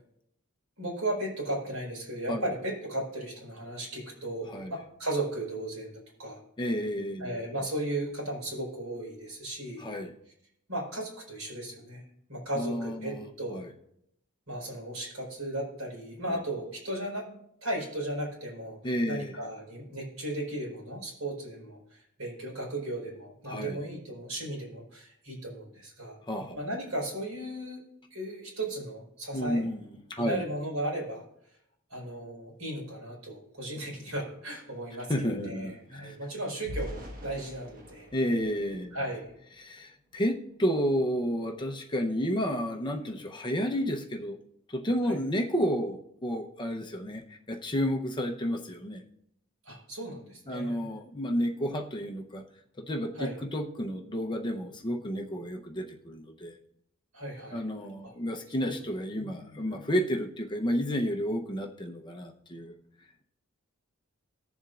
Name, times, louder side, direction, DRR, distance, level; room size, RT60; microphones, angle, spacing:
voice 1, 0.8-6.4 7.2-9.9 10.7-12.0 12.3-13.6 14.5-17.2 17.6-18.8 19.1-21.8 22.2-26.2 26.5-27.8 28.1-29.6 30.2-31.2 31.9-35.1 35.4-38.1 38.9-39.3 45.1-45.2 49.6-50.9 53.2-53.4 57.1-57.6 58.0-58.1 58.6-58.7 59.2-59.9, right 1 dB, 80° right, -3 dB, 4.5 m, -36 dB
voice 2, 6.6-7.4 9.8-10.1 12.6-13.7 16.3-16.4 18.8-19.3 23.5-23.8 26.3-26.6 29.3-30.4 35.1-36.2 38.1-38.9 39.6-44.4 44.7-49.0 50.5-52.4 52.8-56.6 57.5-62.8, equal, 20° left, 2 dB, 0.8 m, -31 dB
sound 1, 33.7-33.8 34.1-39.5 40.1-40.3 40.6-40.9, left 1 dB, 45° right, 1.7 m, -45 dB
19.0 x 7.2 x 2.5 m, 0.75 s
head